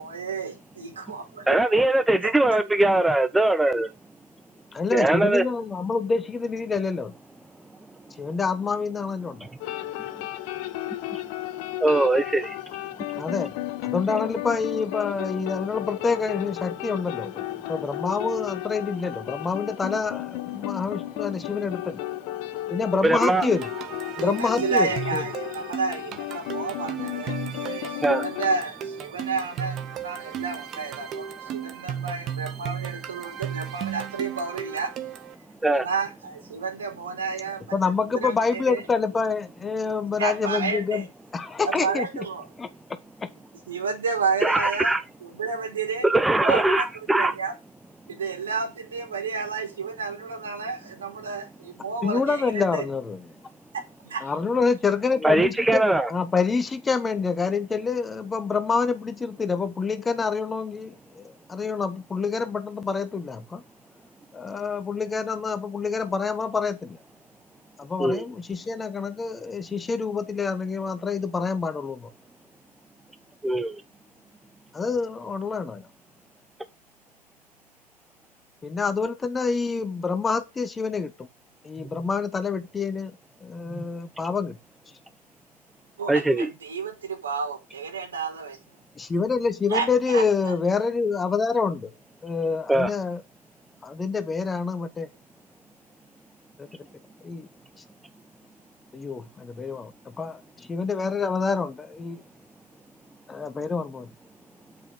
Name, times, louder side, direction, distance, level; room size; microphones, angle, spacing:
voice 1, 0.0-1.8 24.2-34.9 35.7-37.9 38.2-38.8 40.2-41.0 41.6-42.5 43.7-46.1 46.4-46.9 47.2-47.5 48.1-52.9 53.7-54.3 86.0-88.6 89.7-90.5, right 5 dB, 70° right, 5.0 m, -31 dB
voice 2, 1.5-3.9 4.9-5.4 11.8-12.5 23.0-23.5 28.0-28.2 35.6-35.8 44.4-45.0 46.0-47.3 55.2-56.1 68.0-68.2 73.4-73.7 86.1-86.5 92.7-92.9, right 2 dB, 5° right, 0.8 m, -21 dB
voice 3, 4.7-7.1 8.2-9.5 13.1-13.5 13.8-22.0 22.7-23.6 24.2-25.2 37.7-41.1 41.3-42.1 42.6-42.7 43.2-43.3 52.0-53.3 54.2-55.8 56.1-63.6 64.3-67.0 67.8-72.1 74.7-75.9 78.6-81.3 81.6-83.1 83.4-84.6 89.0-91.9 92.2-93.2 93.8-95.1 96.6-96.7 97.2-97.5 98.9-102.2 103.3-104.1, left 4 dB, 15° left, 1.4 m, -27 dB
sound 1, 9.6-28.6, left 16 dB, 45° left, 1.3 m, -34 dB
sound 2, 23.0-35.3, right 9 dB, 30° right, 1.6 m, -35 dB
9.1 x 8.0 x 8.0 m
figure-of-eight pair, 110°, 0 cm